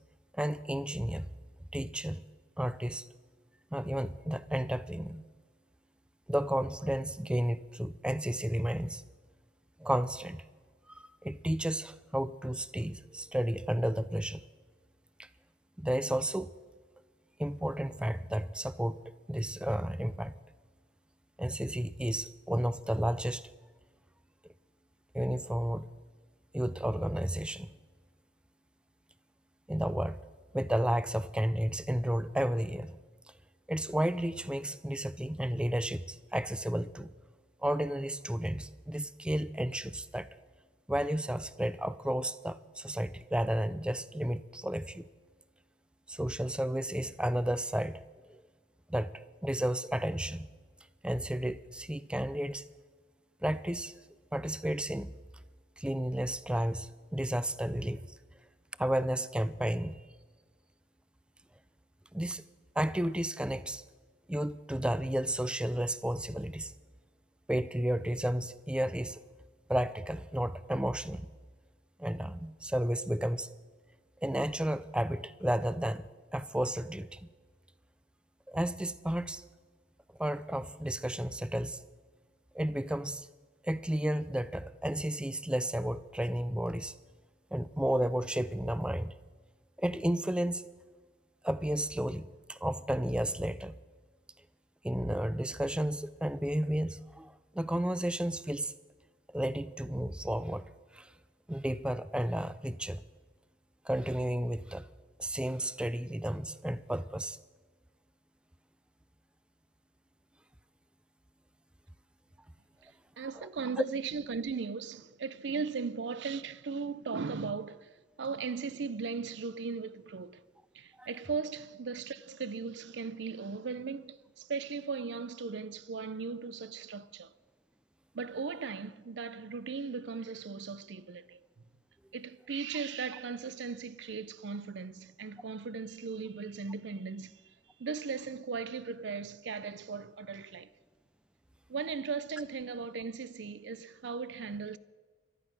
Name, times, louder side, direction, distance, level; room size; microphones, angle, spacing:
voice 1, 0.3-1.3 1.7-2.2 2.6-3.1 3.7-5.2 6.3-9.0 9.8-10.4 10.9-14.4 15.2-15.3 15.8-16.6 17.4-19.0 19.3-20.4 21.4-23.5 25.1-25.9 26.5-27.7 29.7-30.2 30.5-33.0 33.7-37.1 37.6-40.3 40.9-45.1 46.1-48.0 48.3-48.4 48.9-50.5 51.0-52.7 53.4-53.9 54.3-55.1 55.8-58.2 58.8-60.0 62.1-62.4 62.8-63.8 64.3-66.7 67.5-69.2 69.7-71.3 72.0-73.5 74.2-77.3 78.5-79.4 80.2-81.8 82.5-83.3 83.6-87.0 87.5-89.1 89.8-90.6 91.4-93.8 94.8-98.7 99.3-101.1 101.5-103.0 103.8-104.9 105.2-107.4 121.0-121.1, right 1 dB, 5° right, 0.4 m, -32 dB
voice 2, 113.2-117.9 118.2-120.4 120.7-127.3 128.1-131.4 132.1-137.3 137.8-140.7 141.7-144.8, right 5 dB, 85° right, 0.5 m, -37 dB
14.0 x 13.0 x 6.1 m
head